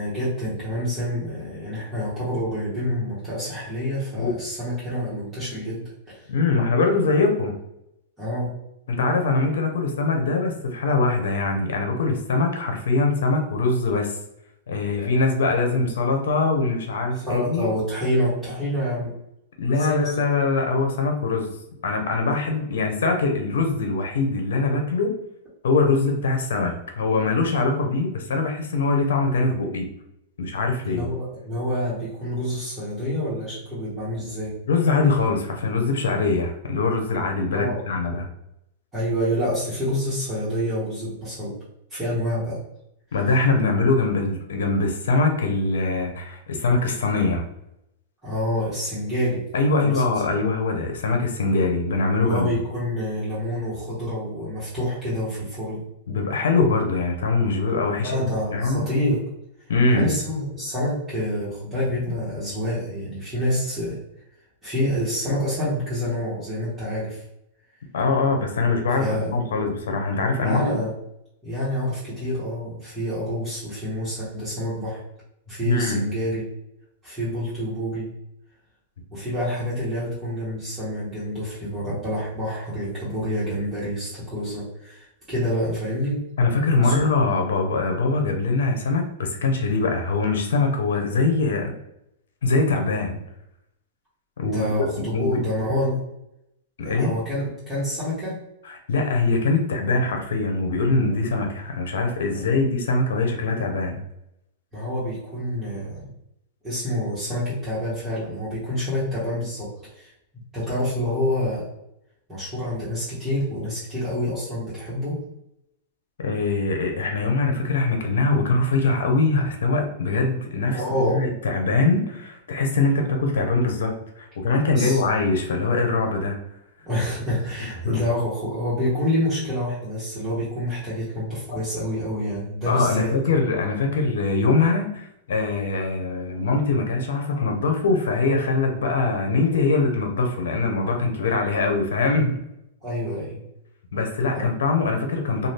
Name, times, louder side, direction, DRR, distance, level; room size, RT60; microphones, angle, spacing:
voice 1, 0.0-6.2 8.2-8.5 17.1-19.1 19.7-20.1 30.8-34.6 37.5-37.9 38.9-41.6 41.9-42.6 48.2-49.4 49.8-50.0 52.2-55.8 58.0-59.2 59.9-64.0 64.6-67.2 69.0-69.3 70.4-70.9 71.4-75.0 75.5-76.4 77.0-78.1 79.1-86.2 86.8-87.0 94.4-96.0 96.8-98.4 102.3-102.6 104.7-106.1 106.6-110.1 110.5-111.7 112.3-115.2 120.7-121.2 124.8-125.0 126.8-133.2 142.8-143.4 144.3-144.5, equal, 15° right, -10 dB, 1.2 m, -27 dB
voice 2, 6.3-7.5 8.9-14.2 14.7-17.7 19.6-21.5 21.8-25.1 25.6-29.9 30.4-31.1 34.7-38.3 43.1-47.4 49.5-52.5 56.1-58.1 58.5-58.8 59.7-60.2 67.9-70.8 75.6-76.1 86.4-91.7 92.4-93.2 94.4-94.7 95.0-95.4 96.8-97.1 98.7-104.0 116.2-126.4 127.8-128.0 132.7-142.3 143.9-145.5, left 3 dB, 85° left, 3 dB, 0.7 m, -22 dB
2.6 x 2.4 x 3.2 m, 0.82 s
hypercardioid pair, 140°, 0 cm